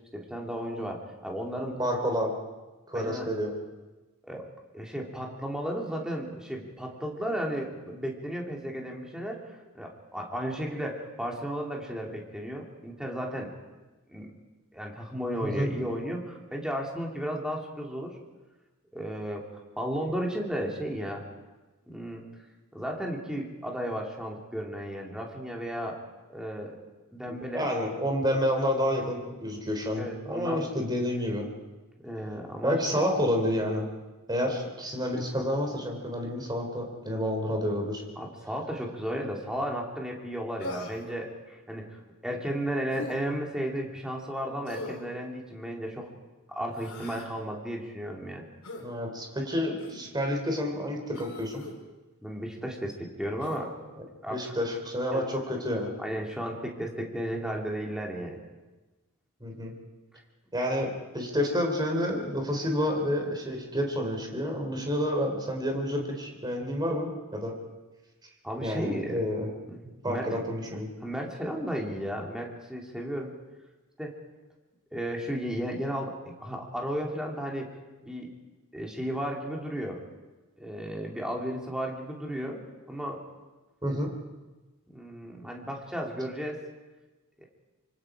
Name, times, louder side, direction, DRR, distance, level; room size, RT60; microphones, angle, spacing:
voice 1, 0.1-1.8 2.9-3.3 4.2-4.5 4.7-9.4 9.7-13.5 14.1-14.3 14.7-18.1 18.9-19.4 19.8-21.3 21.9-22.2 22.7-26.0 26.3-26.8 27.1-27.7 30.0-30.6 32.0-33.0 38.2-41.8 42.2-46.1 46.5-48.4 52.2-53.7 54.2-54.5 55.1-55.2 56.0-58.4 68.4-69.2 69.7-70.4 71.0-73.3 74.0-74.1 74.9-77.7 78.0-78.3 78.7-80.0 80.6-82.6 82.9-83.2 84.9-86.6, equal, 5° right, -1 dB, 2.9 m, -34 dB
voice 2, 1.7-2.3 2.9-3.6 15.4-15.7 27.3-31.5 32.6-33.9 34.3-38.0 48.8-51.7 54.0-55.9 59.4-59.7 60.5-67.5 68.6-69.5 70.0-70.9 83.8-84.1, equal, 20° right, 2 dB, 3.5 m, -29 dB
Human voice, 40.6-41.1 42.9-43.2 44.7-45.1 46.7-47.3 48.6-48.9 49.8-50.1 51.1-51.8 53.4-53.6, left 2 dB, 85° left, 3.8 m, -40 dB
25.5 x 24.0 x 5.0 m, 1.2 s
head